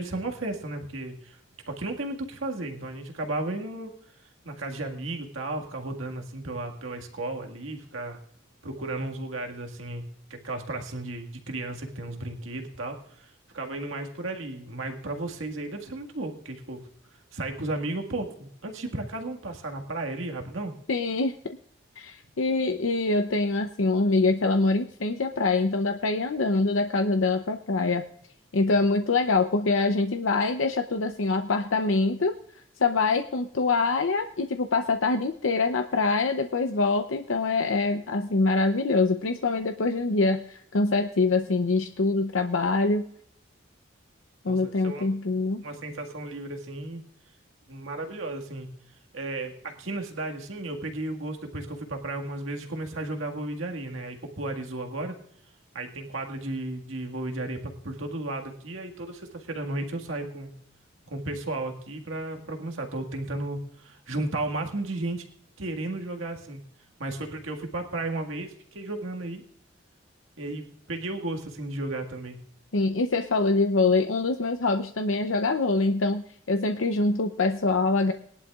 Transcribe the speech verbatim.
Isso é uma festa, né? Porque, tipo, aqui não tem muito o que fazer, então a gente acabava indo na casa de amigo e tal, ficar rodando assim pela, pela escola ali, ficar procurando uns lugares assim, aquelas pracinhas de, de criança que tem uns brinquedos e tal. Ficava indo mais por ali. Mas pra vocês aí deve ser muito louco, porque, tipo, sair com os amigos, pô, antes de ir pra casa, vamos passar na praia ali, rapidão? Sim. E, e eu tenho, assim, uma amiga que ela mora em frente à praia, então dá pra ir andando da casa dela pra praia. Então é muito legal, porque a gente vai, deixa tudo assim, um apartamento, só vai com toalha e, tipo, passa a tarde inteira na praia, depois volta, então é, é assim, maravilhoso, principalmente depois de um dia cansativo, assim, de estudo, trabalho, quando Nossa, eu tenho um uma, tempinho. uma sensação livre, assim, maravilhosa, assim. É, aqui na cidade, assim, eu peguei o gosto, depois que eu fui pra praia algumas vezes, de começar a jogar vôlei de areia, né? Aí popularizou agora, aí tem quadra de, de vôlei de areia pra, por todo lado aqui, aí toda sexta-feira à noite eu saio com, com o pessoal aqui pra, pra começar. Tô tentando juntar o máximo de gente querendo jogar assim. Mas foi porque eu fui pra praia uma vez, fiquei jogando aí, e aí peguei o gosto, assim, de jogar também. Sim, e você falou de vôlei, um dos meus hobbies também é jogar vôlei, então eu sempre junto o pessoal, a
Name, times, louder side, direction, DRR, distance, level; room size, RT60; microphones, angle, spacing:
voice 1, 0.0-1.4 1.7-4.0 4.5-8.2 8.6-10.0 10.3-16.8 17.3-20.7 44.5-45.1 45.6-47.0 47.7-48.7 49.1-55.2 55.7-60.5 61.1-65.3 65.6-66.6 67.0-69.4 70.4-72.4, right 2 dB, 85° right, 3 dB, 1.8 m, -34 dB
voice 2, 20.9-21.6 22.0-28.0 28.5-32.3 32.8-43.1 44.4-45.6 72.7-78.1, left 3 dB, 80° left, 5 dB, 0.7 m, -24 dB
21.5 x 11.0 x 2.4 m, 0.67 s
head